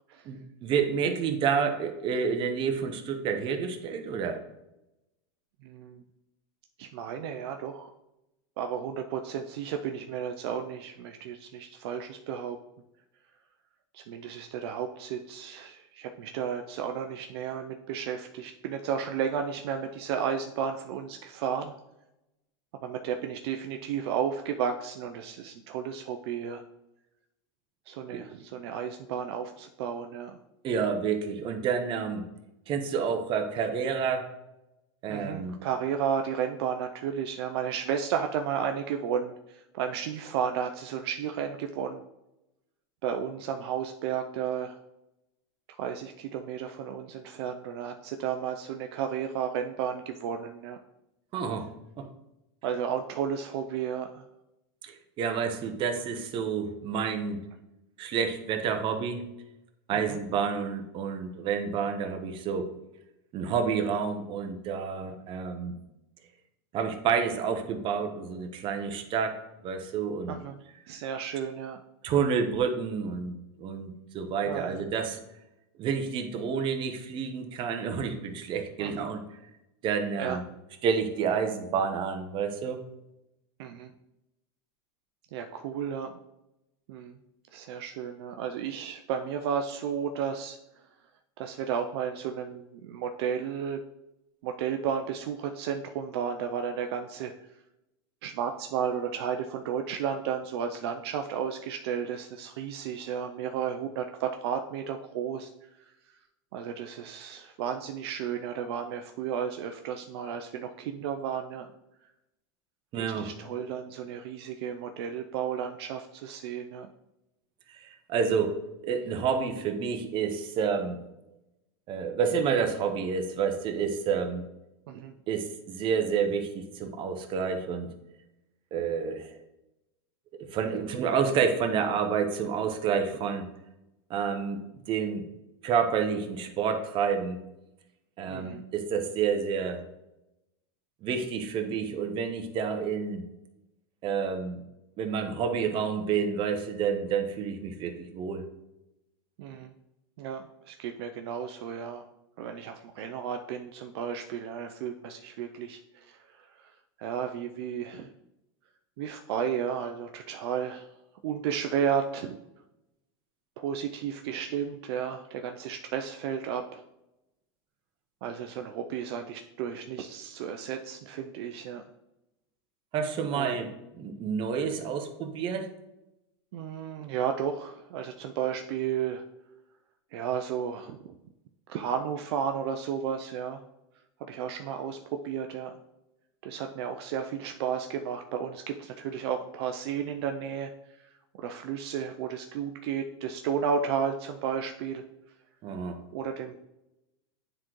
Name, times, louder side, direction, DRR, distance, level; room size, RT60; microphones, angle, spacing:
voice 1, 0.3-4.4 28.1-28.2 30.6-32.2 32.7-34.3 35.0-35.6 51.3-51.7 52.0-52.1 54.8-57.4 58.0-59.2 59.9-62.7 63.3-65.8 66.7-69.4 69.6-70.4 72.0-75.2 75.8-79.2 79.8-80.4 80.8-82.8 112.9-113.3 117.7-118.6 118.8-121.0 121.9-124.4 125.3-127.9 128.7-129.3 130.4-133.5 134.1-135.2 135.6-137.4 138.2-139.8 141.0-143.2 144.0-144.6 145.0-148.5 172.9-173.7 173.9-175.7 195.6-196.0, right 6 dB, 35° right, 6 dB, 0.9 m, -29 dB
voice 2, 5.6-6.0 6.8-7.9 8.6-12.6 13.9-21.7 22.8-26.6 27.9-30.3 35.1-42.0 43.0-44.8 45.8-50.8 52.6-54.2 59.9-60.2 70.3-70.5 70.9-71.8 74.5-74.8 78.8-79.1 80.2-80.4 83.6-83.9 85.3-86.2 86.9-87.2 87.5-90.6 91.4-93.8 94.4-97.3 98.2-105.5 106.5-111.7 113.0-116.9 124.9-125.1 130.6-130.7 138.3-138.6 149.4-149.7 150.2-152.1 152.4-155.8 156.1-156.2 157.0-158.1 159.0-160.9 161.2-162.4 163.6-166.8 168.2-171.8 173.3-173.6 176.5-179.2 180.1-181.0 181.7-183.6 184.3-185.7 186.4-190.7 191.4-195.0 196.1-196.6, right 8 dB, 65° right, 5 dB, 0.5 m, -33 dB
9.6 x 3.8 x 3.1 m, 0.90 s
supercardioid pair, 135°, 14 cm